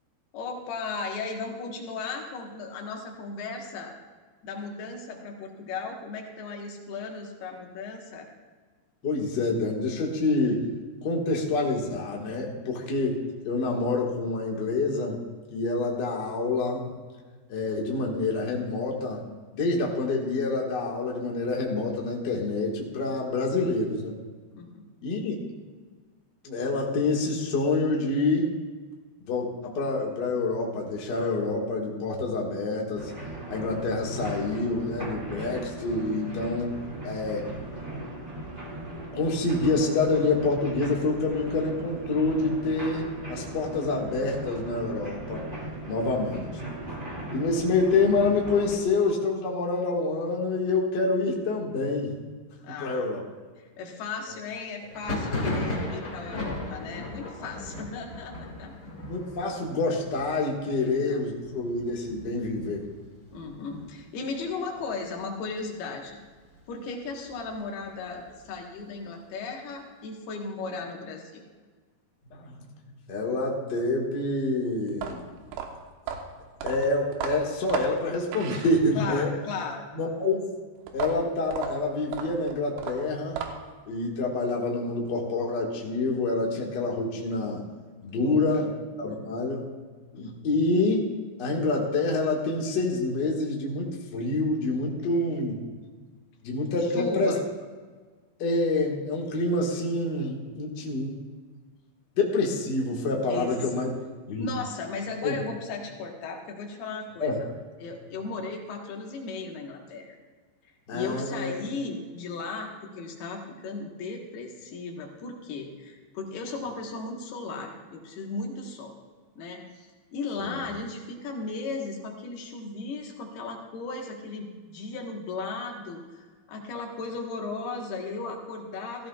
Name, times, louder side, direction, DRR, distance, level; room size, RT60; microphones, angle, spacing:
voice 1, 0.3-4.0 4.4-8.3 24.5-24.9 52.6-53.1 53.6-58.7 60.7-61.2 63.3-66.2 66.7-71.4 78.9-79.9 88.1-88.6 89.1-89.4 95.0-95.3 96.8-97.4 103.3-103.7 104.4-107.5 107.8-110.1 110.9-118.9 119.4-129.1, left 4 dB, 70° left, 1 dB, 3.1 m, -36 dB
voice 2, 9.0-10.7 11.0-15.2 15.5-16.9 17.5-19.2 19.5-24.1 25.0-25.4 26.4-28.5 29.3-33.1 33.5-36.8 37.0-37.5 39.1-45.4 45.9-46.6 47.3-52.1 52.8-53.2 59.0-62.8 72.3-72.5 73.1-75.2 76.1-76.2 76.6-79.3 79.9-80.5 80.9-83.4 83.9-87.6 88.0-88.7 89.0-89.7 90.1-91.1 91.4-95.6 96.4-97.3 98.4-101.2 102.2-103.9 104.3-104.5 105.2-105.4 107.2-107.4 110.9-111.5 120.4-120.6, left 3 dB, 85° left, -1 dB, 0.9 m, -27 dB
sound 1, 33.0-48.8, right 1 dB, 30° right, 0.9 m, -38 dB
Thunder, 54.9-64.4 64.7-65.4 65.6-66.6 67.0-68.7, left 2 dB, 35° left, 1.2 m, -36 dB
sound 2, 74.9-79.2 80.9-83.8, right 7 dB, 75° right, 3.0 m, -35 dB
17.0 x 14.0 x 2.3 m, 1.4 s
omnidirectional pair, 5.0 m